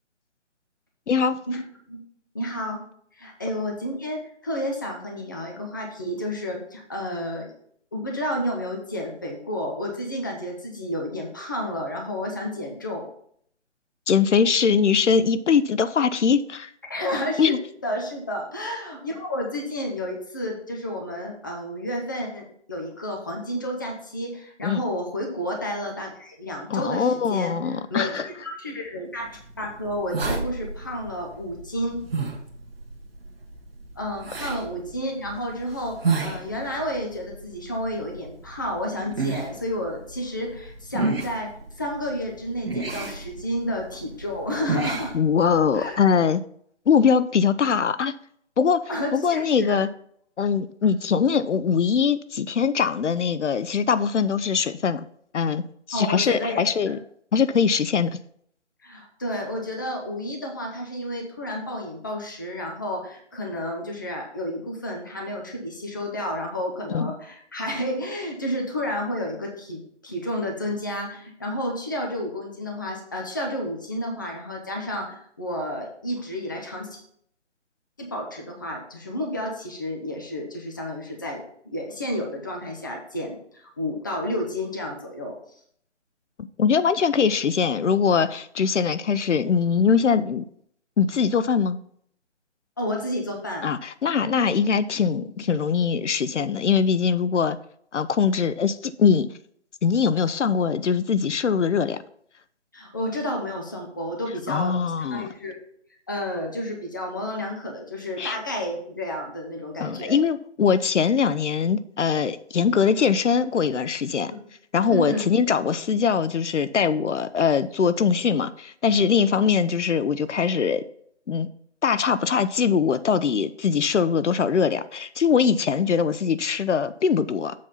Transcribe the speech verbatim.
你好。你好，哎，我今天特别想和你聊一个话题，就是，呃，我不知道你有没有减肥过？我最近感觉自己有一点胖了，然后我想减重。减肥是女生一辈子的话题。是的，是的，因为我最近有一次，就是我们呃五月份有一个黄金周假期，然嗯。后我回国待了大概两周的时间，哦。每天都是大吃大喝，我几乎是胖了五斤。嗯，胖了五斤，然后之后，呃，原来我也觉得自己稍微有一点胖，我想减，所以我其实想在三个月之内减掉十斤的体重。哇哦，呃，目标比较大啊。不过不过确实。那个，嗯，你前面五五一几天长的那个，其实大部分都是水分了，嗯，其实哦，还是我觉得也还是。是还是可以实现的。对，我觉得五一的话，它是因为突然暴饮暴食，然后可能就是有一部分它没有彻底吸收掉，然后可能嗯。还就是突然会有一个体体重的增加，然后去掉这五公斤的话呃，去掉这五斤的话，然后加上我一直以来长期保持的话，就是目标其实也是就是相当于是在原现有的状态下减五到六斤这样左右。我觉得完全可以实现，如果就现在开始你因为现在你你自己做饭吗？哦，我自己做饭。啊，那那应该挺挺容易实现的。因为毕竟如果，呃，控制呃，你你有没有算过就是自己摄入的热量？哦，这倒没有算过，我都比较相当于哦。是呃，就是比较模棱两可的，就是大概是这样的那种感嗯，觉。因为我前两年，呃，严格地健身过一段时间，然后我嗯嗯。曾经找过私教，就是带我，呃，做重训嘛。但是另一方面就是我就开始，嗯，大差不差记录我到底自己摄入了多少热量。其实我以前觉得我自己吃的并不多。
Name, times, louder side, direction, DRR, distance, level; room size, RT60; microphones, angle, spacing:
voice 1, 1.1-1.4 14.1-16.7 17.4-17.6 24.6-24.8 26.7-28.3 45.1-46.4 46.9-48.1 48.6-48.8 49.1-49.9 50.4-55.1 55.3-57.0 57.3-58.2 66.9-67.1 86.4-90.4 91.0-91.8 93.6-97.6 97.9-99.3 99.8-102.0 104.5-105.3 108.2-108.4 109.8-114.3 114.7-120.8 121.3-121.5 121.8-127.5, left 6 dB, 75° left, 14 dB, 0.6 m, -22 dB
voice 2, 2.3-2.8 3.2-4.2 4.4-7.5 7.9-13.1 16.9-28.1 28.4-29.3 29.6-32.0 34.0-35.9 36.2-41.5 41.8-45.1 45.7-46.0 48.9-49.8 55.9-56.6 58.8-77.0 78.0-81.4 81.6-85.4 92.8-93.7 102.7-104.7 105.1-105.5 106.1-110.2 114.9-115.2, left 1 dB, 15° left, 0 dB, 0.7 m, -31 dB
sound 1, 29.2-45.8, right 3 dB, 50° right, 1.4 m, -33 dB
7.5 x 4.2 x 5.6 m, 0.65 s
figure-of-eight pair, 160°, 36 cm